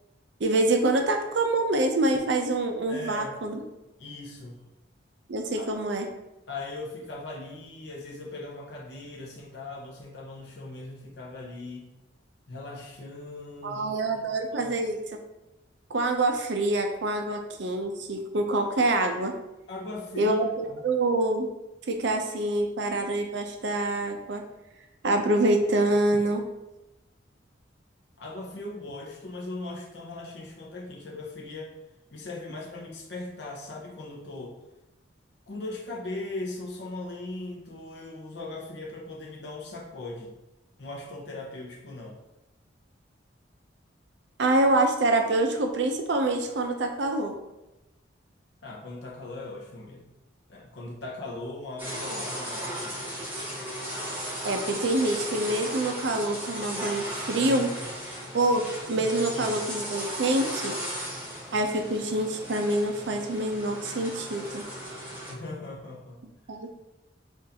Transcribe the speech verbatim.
De vez em quando tá com a mão mesmo, aí faz um, um É, vácuo, né? isso. Eu sei como é. Aí eu ficava ali, às vezes eu pegava uma cadeira, sentava, ou sentava no chão mesmo e ficava ali, relaxando. Eu adoro fazer isso. Com água fria, com água quente, com qualquer água. Água Eu fria. adoro ficar assim, parada debaixo da água, aproveitando. Água fria eu gosto, mas eu não acho tão relaxante quanto a quente. A água fria me serve mais para me despertar, sabe? Quando eu tô com dor de cabeça ou sonolento, eu uso água fria para poder me dar um sacode. Não acho tão terapêutico, não. Ah, eu acho terapêutico, principalmente quando tá calor. Ah, quando tá calor é ótimo mesmo. Né? Quando tá calor, uma água gelada é ótimo. É, porque tem gente que mesmo no calor toma banho frio, ou mesmo no calor toma banho quente, aí eu fico, gente, pra mim não faz o menor sentido.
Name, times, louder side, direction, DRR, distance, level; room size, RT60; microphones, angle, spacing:
voice 1, 0.4-3.6 5.3-6.1 13.6-15.0 15.9-19.3 20.2-21.5 21.9-24.4 25.0-26.4 44.4-47.4 54.4-57.7 58.3-60.7 61.5-64.6 66.5-66.8, right 2 dB, 65° right, 4 dB, 0.5 m, -26 dB
voice 2, 2.9-3.4 4.0-4.7 5.5-5.8 6.5-11.9 12.5-14.8 19.7-20.4 20.7-20.8 28.2-31.7 32.1-34.6 35.5-40.3 40.8-42.2 48.6-50.1 50.5-53.0 57.3-57.9 58.9-59.6 65.3-66.2, left 2 dB, 60° left, -1 dB, 0.7 m, -39 dB
Small Busy Swarm of Flies, 51.8-65.3, equal, 10° right, 0.9 m, -36 dB
6.0 x 2.5 x 2.8 m, 0.97 s
head